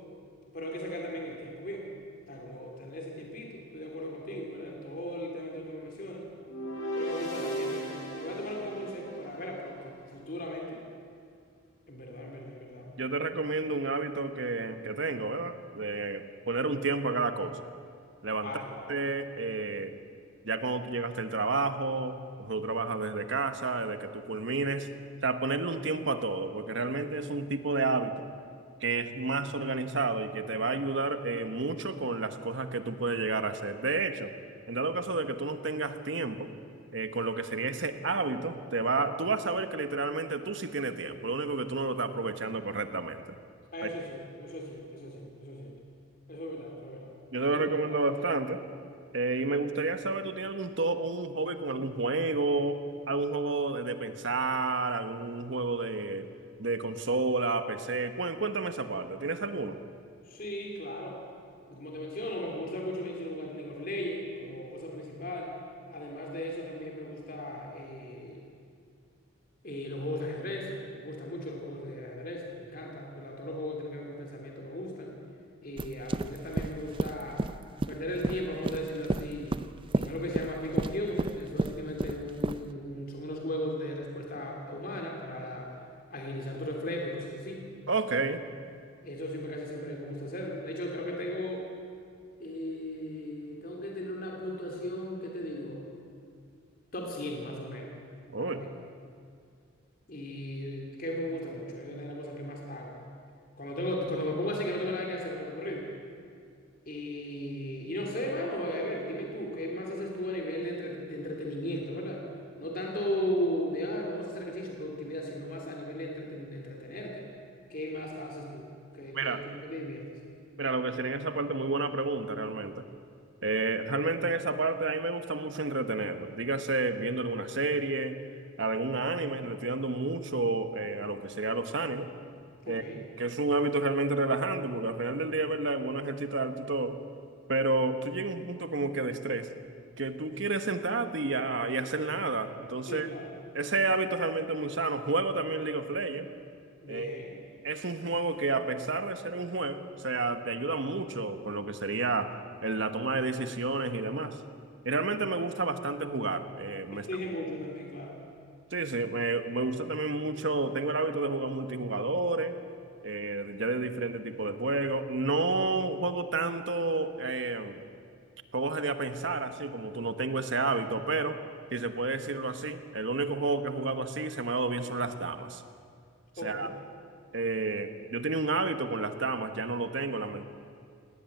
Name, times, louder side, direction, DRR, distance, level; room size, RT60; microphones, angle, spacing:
voice 1, 0.5-1.9 2.3-6.2 6.9-10.8 11.9-12.9 18.4-19.0 43.7-45.7 46.3-47.1 47.5-48.2 60.2-61.2 61.7-65.5 65.9-68.4 69.6-75.2 75.6-77.4 77.9-79.6 79.9-85.7 86.1-87.6 89.0-91.7 92.4-95.8 96.9-97.9 98.4-98.7 100.1-103.0 103.6-105.9 106.9-112.2 112.6-117.3 117.7-118.7 118.9-120.2 132.6-133.0 142.9-143.3 146.8-147.4 156.9-158.2 176.4-176.7, left 1 dB, 45° left, 1 dB, 2.9 m, -36 dB
sound 1, 6.4-9.7, equal, 85° left, 5.5 m, -36 dB
voice 2, 13.0-17.6 18.2-18.5 18.9-20.0 20.4-24.9 25.2-28.2 28.8-34.3 34.7-36.5 36.9-43.4 47.3-48.6 49.1-52.8 53.1-56.3 56.6-59.8 87.9-88.4 98.3-98.6 119.1-119.4 120.6-122.8 123.4-128.2 128.6-132.1 132.7-137.0 137.5-139.5 140.0-143.1 143.5-146.3 146.9-147.2 147.6-152.3 152.6-154.4 154.8-157.1 158.7-162.5 163.0-167.8 168.5-171.4 171.7-175.6 176.4-176.7 177.3-180.4, right 3 dB, 70° right, 10 dB, 1.2 m, -30 dB
sound 2, 75.8-82.6, right 2 dB, 25° right, 0.4 m, -32 dB
18.5 x 18.5 x 9.3 m, 2.3 s
head